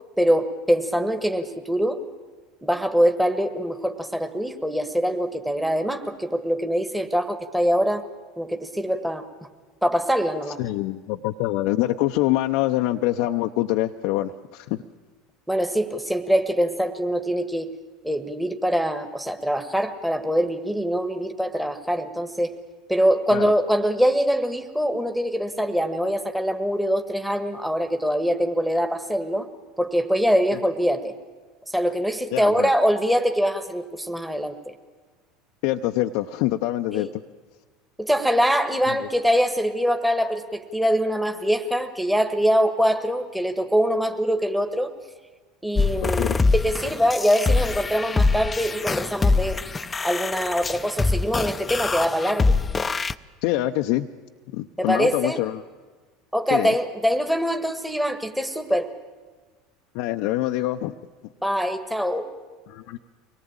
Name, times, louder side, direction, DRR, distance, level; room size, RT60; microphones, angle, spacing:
voice 1, 0.2-2.0 2.6-8.0 8.4-9.2 9.8-10.6 15.5-17.7 18.0-22.6 22.9-29.5 29.8-31.1 31.7-34.7 36.9-37.1 38.0-44.9 45.6-46.2 46.5-49.6 50.0-52.5 54.8-55.4 56.3-58.9 61.4-62.3, equal, 5° right, 6 dB, 1.6 m, -23 dB
voice 2, 10.6-14.8 23.3-23.5 32.3-32.7 35.6-37.1 38.9-39.1 46.0-46.4 53.4-54.1 54.5-55.6 56.5-56.7 59.9-60.9 62.7-63.0, left 15 dB, 65° left, 5 dB, 0.6 m, -25 dB
sound 1, 45.8-53.1, left 3 dB, 20° left, 0.7 m, -24 dB
24.0 x 18.5 x 8.9 m, 1.4 s
hypercardioid pair, 80°, 0 cm